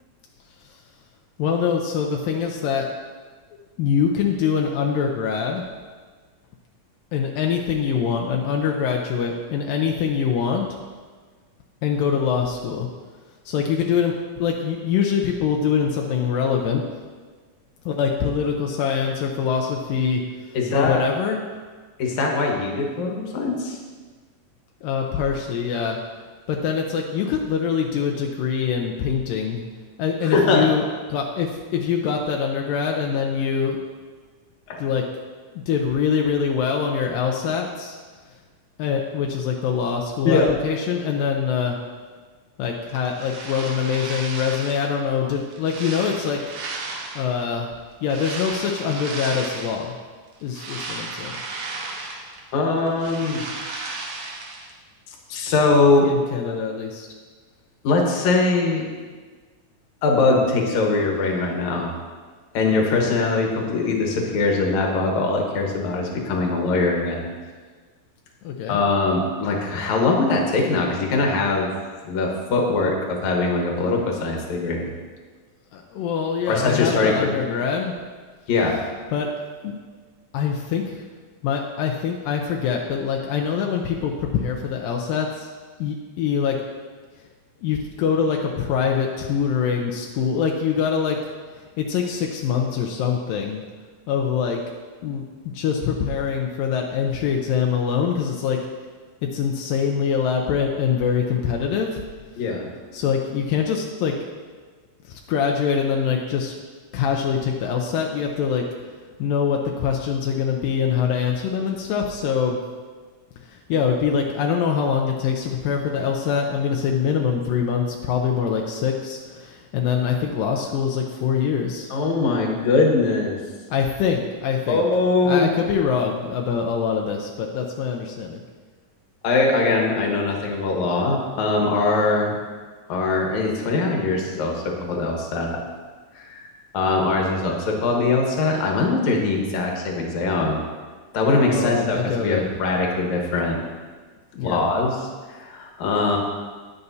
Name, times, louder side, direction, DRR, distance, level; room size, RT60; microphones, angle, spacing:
voice 1, 1.4-2.9 3.8-5.6 7.1-10.7 11.8-12.9 13.5-16.8 17.9-20.2 20.7-21.4 24.8-26.0 26.5-29.6 30.0-30.9 31.1-33.8 34.8-35.1 35.6-38.0 38.8-41.8 42.6-46.4 47.2-47.7 48.0-49.9 50.4-51.4 56.0-57.1 68.4-68.8 75.7-77.9 79.1-79.3 79.6-79.7 80.3-81.0 81.4-85.5 85.8-86.6 87.6-91.3 91.8-93.6 94.1-94.6 95.0-95.2 95.5-98.6 99.2-102.0 102.9-104.1 105.1-106.5 106.9-108.6 109.2-112.6 113.5-121.9 123.7-124.8 125.2-128.4 141.3-142.5 144.4-144.7, left 7 dB, 85° left, 1 dB, 2.4 m, -24 dB
voice 2, 20.5-21.0 22.0-23.8 30.2-30.7 34.7-34.8 40.2-40.5 52.5-53.4 55.3-56.1 57.8-58.8 60.0-61.9 62.5-67.3 68.7-71.7 72.1-74.9 76.5-77.3 78.5-78.8 102.4-102.7 121.9-123.4 124.7-125.5 129.2-132.4 132.9-135.6 136.2-136.5 136.7-140.6 141.1-143.6 144.4-146.2, left 3 dB, 60° left, 0 dB, 2.6 m, -21 dB
sound 1, 42.9-44.9 45.4-47.4 48.0-49.9 50.3-52.5 52.8-54.7, right 3 dB, 60° right, 2.0 m, -34 dB
20.0 x 6.8 x 2.8 m, 1.5 s
omnidirectional pair, 3.9 m